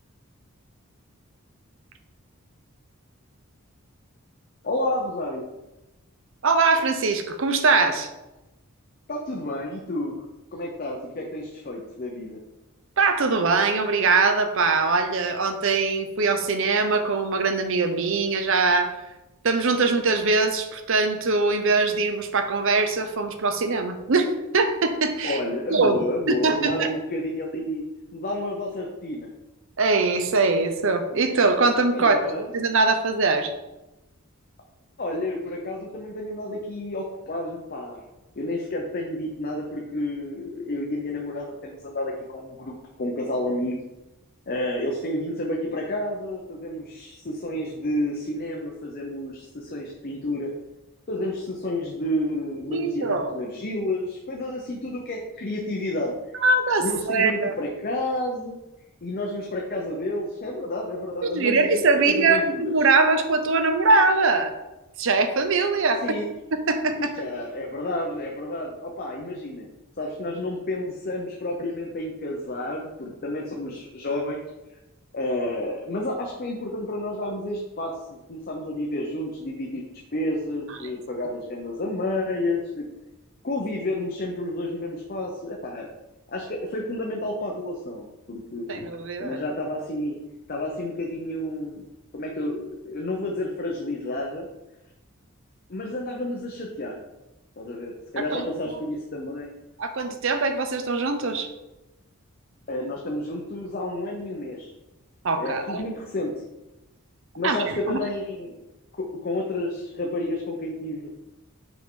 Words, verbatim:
Olá, Rosário. Olá, Francisco, como estás? Está tudo bem? E tu? Como é que estás? O que é que tens feito da vida? Está tudo bem, obrigada, pá. Olha, ontem fui ao cinema com uma grande amiga minha, já estamos juntas muitas vezes, portanto, em vez de irmos para a conversa, fomos para o cinema. Olha, boa, boa. Mudar um bocadinho ali. Mudar uma vossa rotina. É isso, é isso. E tu, conta-me coisas, não tens nada a fazer? Olha, eu por acaso também tenho andado aqui ocupado, pá. Eu nem sequer tenho dito nada porque eu e a minha namorada temos andado aqui com um grupo, com um casal amigo. Eh, eles têm vindo sempre aqui para casa, fazemos sessões de cinema, fazemos sessões de pintura, fazemos sessões de manusear de argilas, coisas assim, tudo o que é criatividade. Está Eles têm vindo certo. para casa e nós vamos para a casa deles. É verdade, é verdade. Giro, eu nem Andamos a fazer sabia que aventuras. moravas com a tua namorada. Isso já é família. Sim, já, é verdade, é verdade. Opa, imagina, sabes que nós não pensamos propriamente em casar, porque também somos jovens, eh, mas acho que é importante para nós darmos este passo de começarmos a viver juntos, dividir despesas, de pagar as rendas a meias, de convivermos sempre os dois no mesmo espaço. Epá, acho que foi fundamental para a relação, porque Sem também já dúvida. estava assim, estava assim um bocadinho, como é que eu, eu não vou dizer fragilizada, mas andávamos a chatear. Estás a ver? Se Há calhar já passaste por quanto, isso também. há quanto tempo é que vocês estão juntos? Eh, nós estamos juntos há um ano e um mês. Ok. É tudo muito recente. Mas Ah, sabes que eu mas também, co- com outras raparigas com quem tive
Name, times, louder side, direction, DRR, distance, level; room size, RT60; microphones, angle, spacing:
voice 1, 4.6-5.5 9.1-10.2 10.5-12.4 25.2-27.8 28.1-29.3 31.9-32.5 35.0-38.0 38.4-43.8 44.5-50.5 51.1-56.1 56.8-58.6 59.0-62.7 66.0-66.3 67.0-69.7 70.0-74.4 75.1-79.8 80.1-82.9 83.4-85.9 86.3-88.9 89.2-90.2 90.5-91.8 92.1-94.5 95.7-97.0 97.6-99.5 102.7-104.7 105.4-106.3 107.4-108.6 108.9-111.1, left 1 dB, 45° left, -1 dB, 0.7 m, -30 dB
voice 2, 6.4-8.1 13.0-18.9 19.4-25.4 25.7-26.9 29.8-33.5 52.7-53.3 56.4-57.5 61.2-64.5 65.0-66.0 66.5-67.1 88.7-89.4 98.3-98.4 99.8-101.5 105.2-105.8 107.4-108.0, right 3 dB, 60° right, 8 dB, 0.7 m, -22 dB
6.0 x 4.5 x 3.7 m, 0.99 s
head